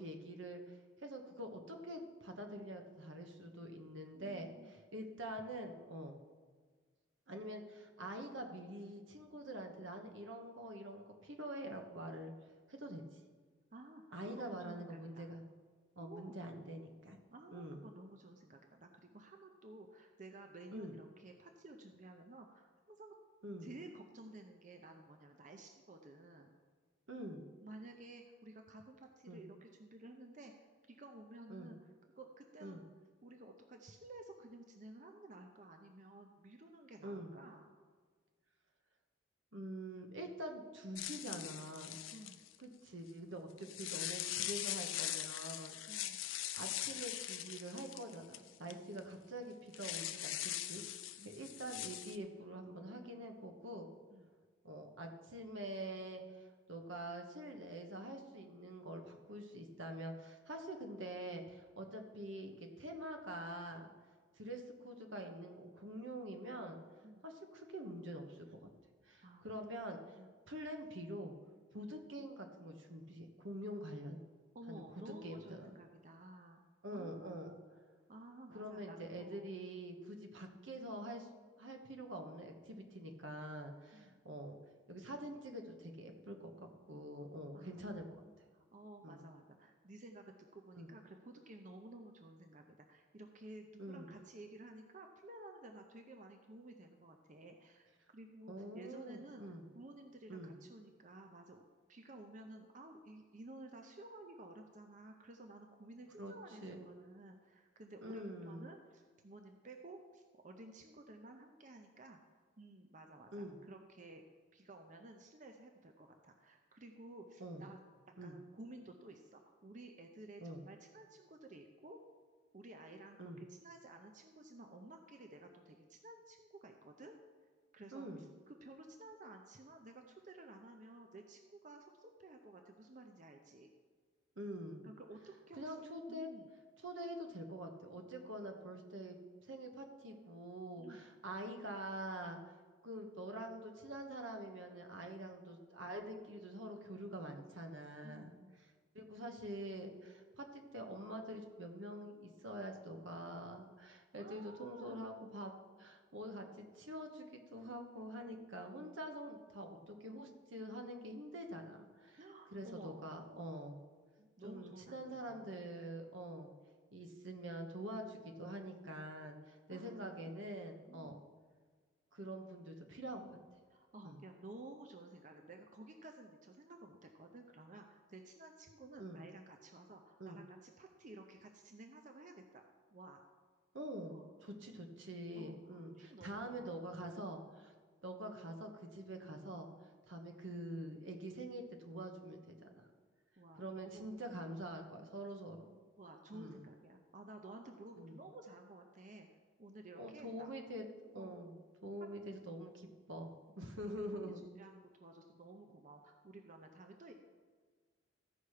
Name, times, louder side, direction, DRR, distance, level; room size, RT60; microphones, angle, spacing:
voice 1, 0.0-6.2 7.3-12.3 12.7-13.0 14.1-15.4 16.0-17.2 17.5-17.8 20.7-20.9 23.4-23.7 27.1-27.4 29.3-29.4 31.5-31.7 32.6-32.8 37.0-37.3 39.5-42.0 42.6-45.8 46.5-50.8 51.2-53.9 54.6-63.9 64.4-66.8 67.2-68.7 69.0-70.2 70.5-71.3 71.7-74.2 74.7-74.8 75.2-75.7 76.8-77.6 78.5-81.3 81.6-84.6 84.9-88.0 89.0-89.3 90.8-90.9 93.8-94.1 98.5-99.6 100.3-100.5 106.2-106.3 106.6-106.9 108.0-108.7 113.3-113.6 117.4-117.7 118.2-118.4 120.4-120.6 123.2-123.4 127.9-128.2 134.4-134.9 135.6-136.3 136.8-139.2 139.4-142.5 142.8-148.3 148.9-155.5 155.8-162.2 162.5-163.8 164.4-166.5 166.9-171.2 172.1-173.4 174.0-174.2 179.0-179.2 180.2-180.4 183.7-187.7 188.0-189.7 190.1-192.9 193.6-195.7 196.3-196.6 198.0-198.2 200.0-200.8 201.1-201.6 201.8-204.4, right 1 dB, 75° right, 4 dB, 1.2 m, -46 dB
voice 2, 4.2-4.8 13.7-15.3 16.0-16.4 17.3-23.1 23.6-26.5 27.6-32.8 33.2-37.7 42.1-42.4 45.9-46.2 48.7-48.9 51.2-51.5 54.1-54.3 67.0-67.2 69.2-69.5 70.2-70.3 71.8-72.0 74.5-76.6 76.9-77.6 78.1-79.5 83.9-84.2 87.5-88.0 88.5-101.6 101.9-112.2 112.6-114.2 114.5-117.8 118.2-122.0 122.5-127.2 127.7-133.7 134.8-135.8 136.1-136.5 140.8-141.1 148.0-148.5 154.2-155.0 162.2-163.0 163.6-163.7 164.2-165.6 169.7-170.3 170.9-171.2 173.7-183.2 184.1-184.3 185.3-187.2 193.4-194.4 196.0-199.3 199.6-200.5 201.1-201.4 203.6-207.1, right 2 dB, 40° right, 4 dB, 0.6 m, -55 dB
sound 1, 40.9-42.6 43.6-48.7 49.0-49.1 49.7-52.2, left 13 dB, 85° left, 0.5 m, -42 dB
14.5 x 5.7 x 4.9 m, 1.5 s
head